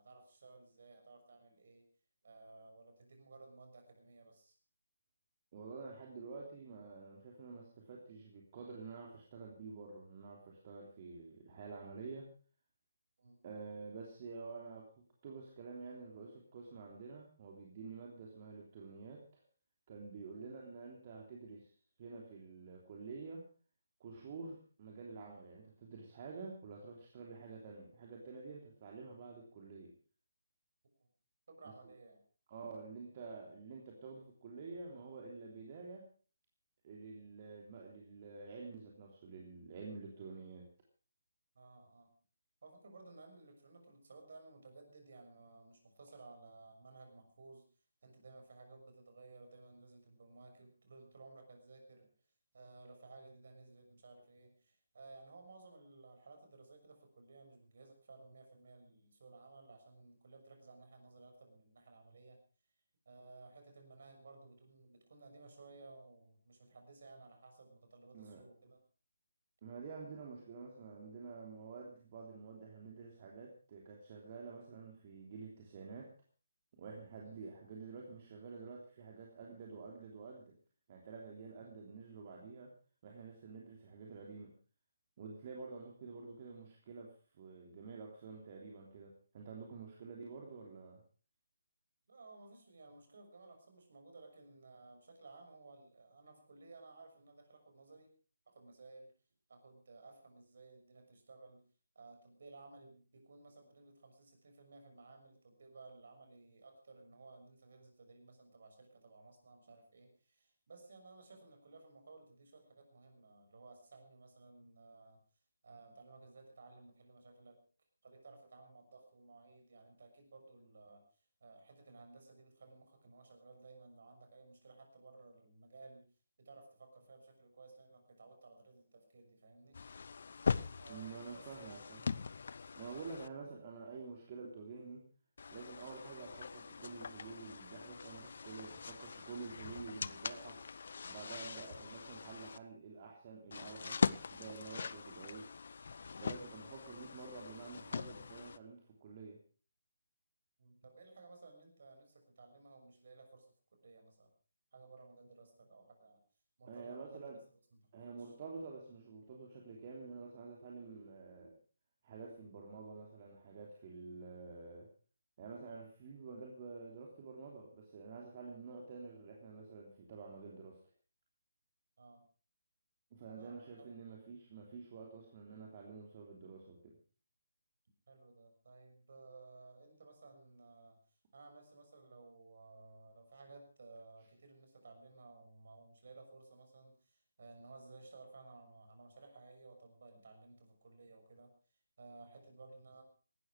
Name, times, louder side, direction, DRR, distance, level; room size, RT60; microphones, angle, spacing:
voice 1, 0.0-1.8 2.2-4.6 13.2-13.4 20.3-20.5 31.5-32.2 41.5-42.1 42.6-47.6 48.0-52.1 52.5-62.4 63.0-68.8 77.2-77.4 81.6-81.8 85.6-85.9 92.1-98.1 98.5-99.1 99.5-101.6 101.9-115.2 115.6-117.6 118.0-126.1 126.4-130.1 130.7-131.8 132.8-133.1 141.5-141.8 147.1-147.2 150.6-153.5 153.8-154.3 154.7-156.2 156.6-157.4 157.8-158.3 172.0-172.2 173.4-173.9 178.1-181.0 181.3-191.5 192.0-193.0, right 3 dB, 55° right, 4 dB, 6.3 m, -57 dB
voice 2, 5.5-12.3 13.4-19.4 19.9-21.7 22.0-23.5 24.0-29.9 32.5-36.1 36.8-40.7 68.1-68.4 69.6-76.1 76.7-80.5 80.9-82.7 83.0-84.5 85.2-91.0 130.9-132.2 132.7-135.0 135.5-140.6 141.1-144.0 144.3-145.5 146.2-149.4 156.7-157.4 157.9-161.5 162.0-164.9 165.4-170.8 173.1-176.9, right 4 dB, 40° right, 0 dB, 3.2 m, -49 dB
sound 1, 129.7-133.3 135.4-142.6 143.5-148.6, left 5 dB, 55° left, 0.7 m, -41 dB
18.0 x 13.0 x 4.8 m, 0.39 s
figure-of-eight pair, 150°, 0 cm